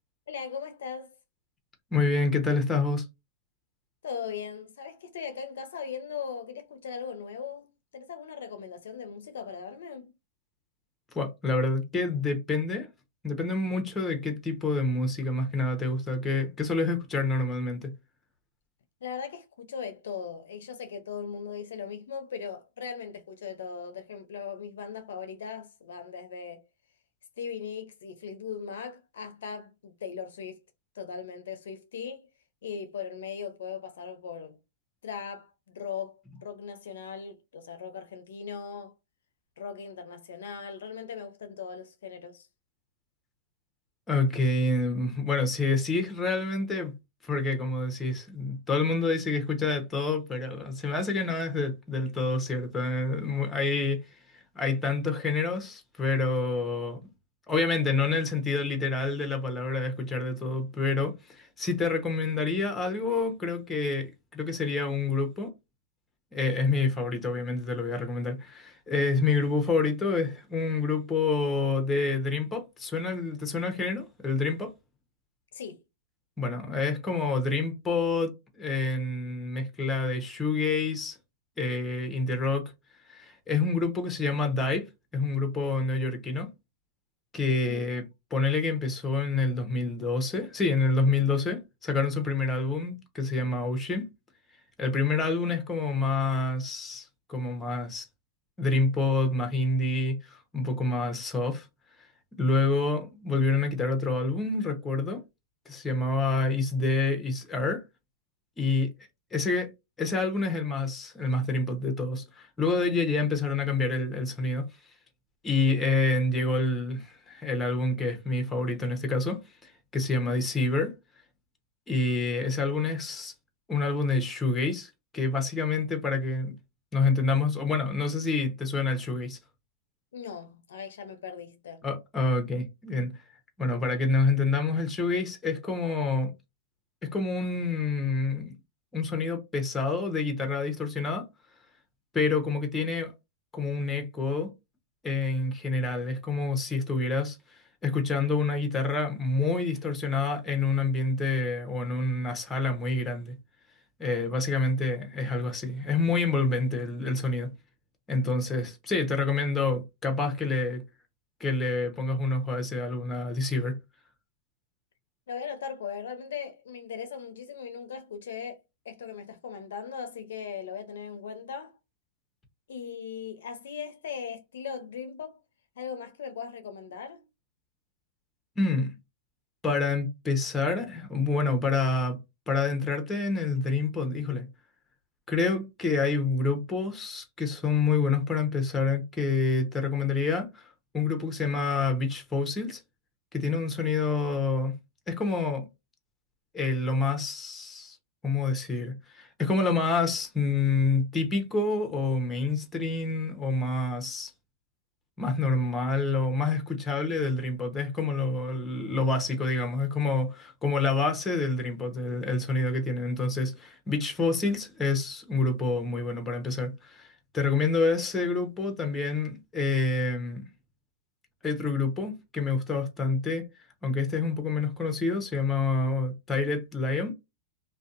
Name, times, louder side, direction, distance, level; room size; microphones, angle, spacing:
voice 1, 0.3-1.2 4.0-7.7 7.9-10.1 19.0-26.6 27.4-30.6 31.0-32.3 32.6-34.6 35.0-38.9 39.6-42.5 75.5-75.8 87.7-87.8 130.1-131.8 165.3-168.6 168.8-171.7 172.7-175.4 175.8-177.3, left 7 dB, 80° left, 0.5 m, -38 dB
voice 2, 1.9-3.0 11.1-12.9 13.2-17.9 44.1-46.9 47.2-54.0 54.5-57.0 57.5-65.5 66.3-74.7 76.4-81.2 81.6-82.6 83.1-84.8 85.1-86.5 87.3-88.0 88.3-94.1 94.8-98.1 98.6-101.7 102.3-105.2 105.7-107.8 108.6-108.9 109.3-109.7 110.0-114.6 115.4-120.9 121.9-123.3 123.7-126.5 126.9-129.4 131.8-133.1 133.6-136.3 137.1-138.5 138.9-141.2 142.1-143.1 143.5-144.5 145.0-153.4 154.0-157.5 158.1-160.8 161.4-163.8 178.6-179.0 179.6-182.2 182.5-184.5 185.3-192.8 193.3-194.7 195.1-195.6 196.5-198.0 198.2-204.3 205.2-220.5 221.4-223.4 223.8-227.1, left 3 dB, 15° left, 0.8 m, -28 dB
2.6 x 2.2 x 2.4 m
hypercardioid pair, 125°, 0 cm